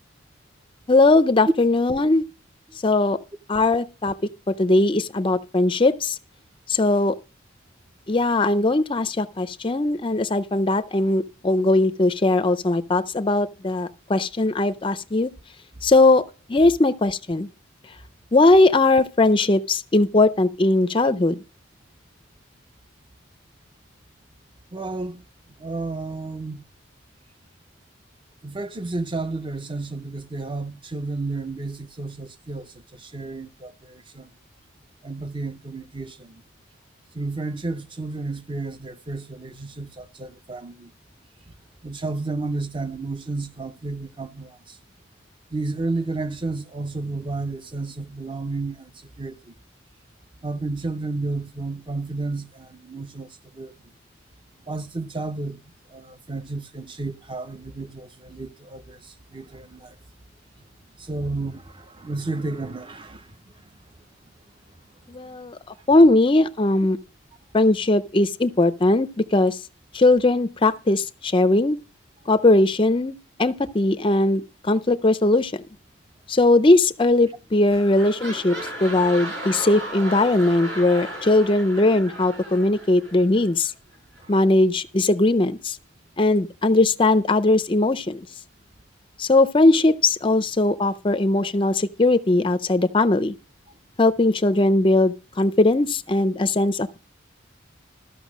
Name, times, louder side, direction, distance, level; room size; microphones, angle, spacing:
voice 1, 0.9-2.3 2.8-3.2 3.5-4.1 4.6-6.2 6.7-7.1 8.1-15.3 15.8-16.2 16.5-17.5 18.3-21.4 65.1-65.6 65.9-67.0 67.5-69.6 69.9-71.8 72.3-75.5 76.3-83.7 84.3-85.8 86.2-88.2 89.2-93.3 94.0-97.0, left 2 dB, 25° left, 0.5 m, -19 dB
voice 2, 24.7-25.2 25.6-26.6 28.4-32.7 33.0-34.3 35.0-36.3 37.2-40.9 41.8-44.5 45.5-48.9 49.2-49.4 50.4-53.3 53.6-53.7 54.7-55.6 55.9-59.0 59.3-59.9 61.1-61.6 62.0-63.2, right 3 dB, 25° right, 0.6 m, -31 dB
sound 1, 77.1-77.4 77.7-83.5 84.2-84.3, right 1 dB, 65° right, 6.7 m, -35 dB
13.5 x 5.9 x 6.1 m
head